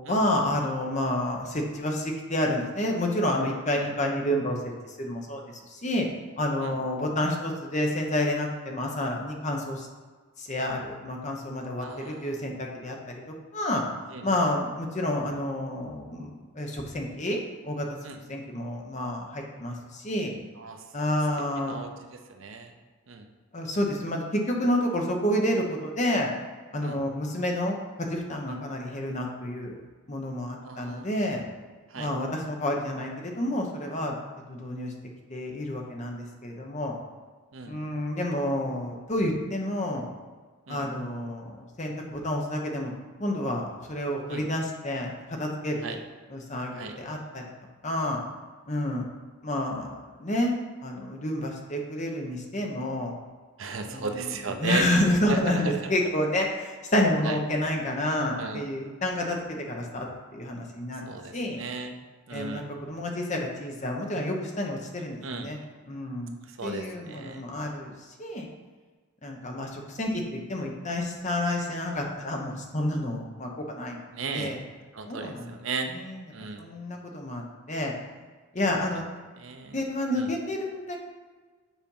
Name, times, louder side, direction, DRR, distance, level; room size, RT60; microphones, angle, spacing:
voice 1, 0.1-6.1 6.4-9.9 10.4-13.1 13.5-13.8 14.2-17.4 17.6-17.9 18.3-20.3 20.9-21.8 23.5-26.3 26.7-29.8 30.1-31.4 32.0-34.2 34.5-34.9 35.3-36.9 37.7-40.1 40.7-42.9 43.2-46.0 46.3-47.4 47.8-48.2 48.7-49.0 49.4-49.9 50.2-53.1 53.9-60.1 60.3-61.1 61.3-61.6 62.3-65.6 65.9-67.9 68.2-68.5 69.2-74.0 74.3-74.6 75.1-75.5 75.9-76.2 76.6-77.9 78.5-79.0 79.7-81.0, left 1 dB, 35° left, 1 dB, 0.9 m, -29 dB
voice 2, 11.8-12.3 14.1-14.3 18.0-18.2 20.6-20.8 21.7-22.7 23.1-23.2 26.8-27.0 28.5-28.6 30.6-31.1 31.9-32.1 37.5-37.8 40.7-40.8 44.3-44.4 45.8-46.0 46.7-47.0 53.6-54.9 55.3-55.7 57.2-57.4 58.4-58.6 61.1-62.0 62.3-62.7 65.2-65.5 66.5-67.4 74.1-74.6 74.9-75.9 76.3-76.7 79.4-79.8 80.1-80.3, right 4 dB, 65° right, 5 dB, 0.7 m, -35 dB
7.3 x 4.3 x 5.5 m, 1.4 s
head